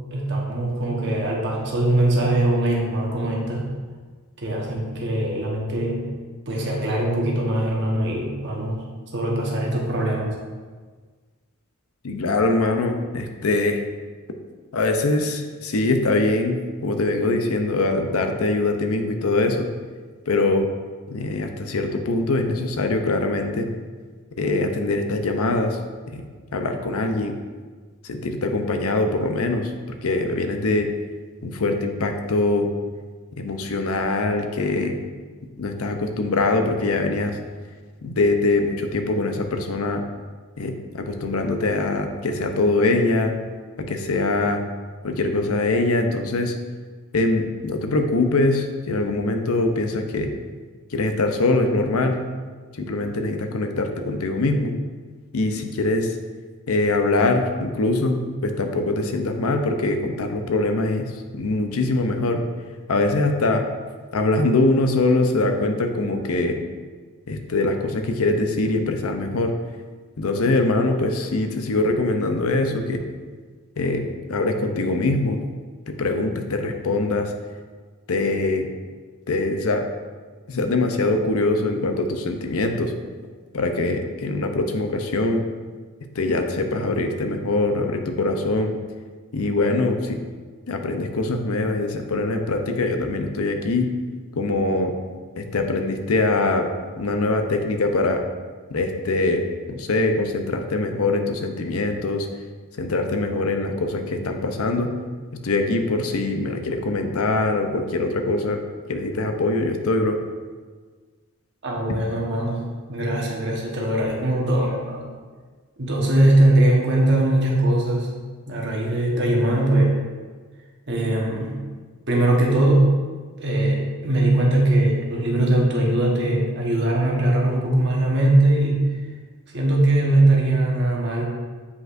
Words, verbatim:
estamos como que al paso de un mensaje o una llamada como esta que hacen que la mente pues se aclare un poquito más, hermano, y vamos a sobrepasar estos problemas. Y claro, hermano, este, a veces sí está bien, como te vengo diciendo, a darte ayuda a ti mismo y todo eso, pero eh, hasta cierto punto es necesario claramente eh, atender estas llamadas, eh, hablar con alguien, sentirte acompañado por lo menos, porque vienes de un fuerte impacto emocional que no estás acostumbrado porque ya venías desde mucho tiempo con esa persona, eh, acostumbrándote a que sea todo ella, a que sea cualquier cosa de ella. Entonces, em, no te preocupes si en algún momento piensas que quieres estar solo, es normal. Simplemente necesitas conectarte contigo mismo. Y si quieres eh, hablar, incluso, pues tampoco te sientas mal porque contar los problemas es muchísimo mejor. A veces hasta hablando uno solo se da cuenta como que este, de las cosas que quieres decir y expresar mejor. Entonces, hermano, pues sí, te sigo recomendando eso, que eh, hables contigo mismo, te preguntes, te respondas, te, te, o sea, seas demasiado curioso en cuanto a tus sentimientos, para que en una próxima ocasión este, ya sepas abrirte mejor, abrir tu corazón. Y bueno, si aprendes cosas nuevas y deseas ponerlas en práctica, yo también estoy aquí, como este, aprendiste a una nueva técnica para, este, no sé, concentrarte mejor en tus sentimientos, centrarte mejor en las cosas que están pasando. Estoy aquí por si me la quieres comentar o cualquier otra cosa que necesites apoyo, yo estoy, bro. Ah, bueno, hermano, gracias, gracias, te lo agradezco un montón, hermano. Entonces tendré en cuenta muchas cosas a raíz de esta llamada, pues, em, primero que todo, eh, me di cuenta que los libros de autoayuda te ayudaron a aclarar un poco más la mente y siento que no estaría nada mal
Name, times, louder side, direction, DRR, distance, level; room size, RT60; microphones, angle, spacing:
voice 1, 0.1-3.6 4.4-6.0 6.5-8.8 9.1-10.3 111.6-112.6 112.9-115.1 115.8-118.1 118.5-120.0 120.9-121.6 122.1-122.9 123.4-129.0 129.5-131.3, right 1 dB, 50° right, -2 dB, 1.2 m, -21 dB
voice 2, 12.0-13.8 14.7-19.7 20.3-20.7 21.1-23.7 24.4-25.8 26.1-26.3 26.5-27.4 28.0-29.7 30.0-30.9 31.4-32.7 33.4-34.9 35.6-37.4 38.0-40.0 40.6-43.3 43.8-44.6 45.0-46.6 47.1-50.3 50.9-52.2 52.7-54.7 55.3-56.2 56.7-62.4 62.9-63.6 64.1-66.6 67.3-69.5 70.2-73.0 73.8-75.4 75.9-77.3 78.1-78.7 79.3-79.8 80.5-82.9 83.5-85.4 86.1-88.7 89.3-90.2 90.7-93.9 94.3-94.9 95.4-96.7 97.0-98.2 98.7-102.3 102.8-104.9 105.4-108.6 108.9-110.2, left 2 dB, 75° left, 5 dB, 0.6 m, -23 dB
8.2 x 5.1 x 2.6 m, 1.5 s
head